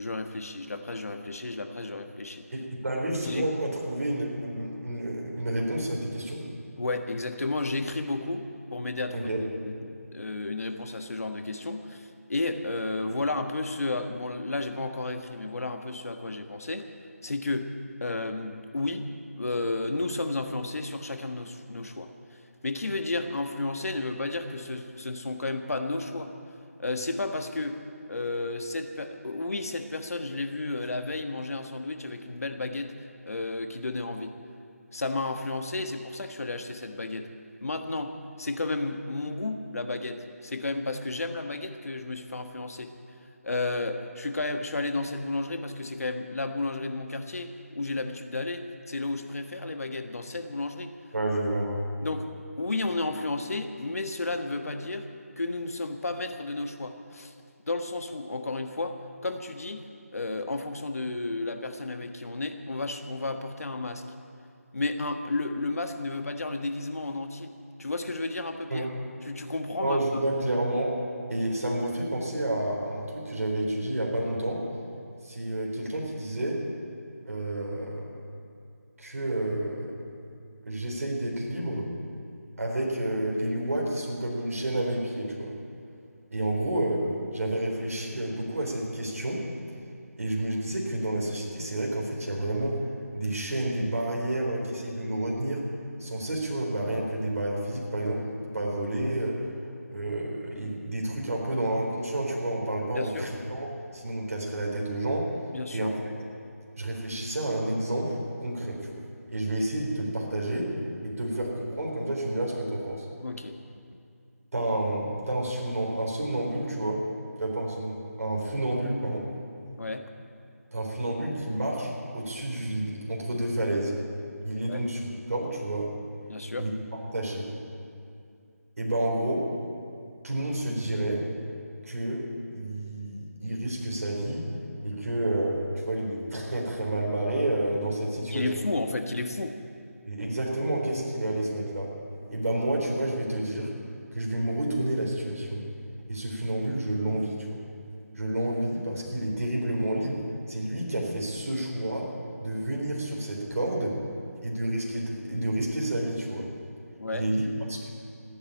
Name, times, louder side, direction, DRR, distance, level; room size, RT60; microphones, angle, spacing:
voice 1, 0.0-2.4 3.2-3.4 6.8-9.3 9.7-16.9 17.2-17.7 18.0-19.1 19.4-26.3 26.8-27.8 28.1-32.9 33.2-34.4 34.9-37.3 37.6-42.9 43.4-50.9 52.0-52.3 52.6-55.1 55.4-57.3 57.7-59.0 59.2-59.9 60.1-64.0 64.7-67.5 67.8-68.9 69.3-70.2 102.9-103.2 105.5-105.9 113.2-113.5 119.8-120.1 124.7-124.8 126.3-126.7 138.3-139.6 157.0-157.2, left 2 dB, 65° left, 6 dB, 1.4 m, -32 dB
voice 2, 2.5-6.4 9.1-9.4 51.1-51.7 68.7-68.9 69.8-70.9 71.3-74.6 75.2-76.6 77.3-78.1 79.0-79.9 80.6-81.9 82.6-85.5 86.3-87.1 87.3-89.4 90.2-92.8 93.1-95.6 96.0-98.2 98.5-99.4 99.9-105.3 105.7-105.9 106.8-108.8 109.3-110.7 111.0-113.1 114.5-117.0 117.4-119.3 120.7-123.9 124.4-125.9 126.6-126.7 127.1-127.5 128.8-129.5 130.2-131.3 131.9-132.2 132.5-134.5 134.8-138.5 140.1-141.9 142.3-143.7 144.1-145.6 146.1-147.6 148.2-152.1 152.4-153.9 154.4-156.5 157.1-157.9, right 1 dB, 65° right, -2 dB, 4.0 m, -30 dB
15.0 x 10.0 x 8.7 m, 2.4 s
figure-of-eight pair, 170°, 9 cm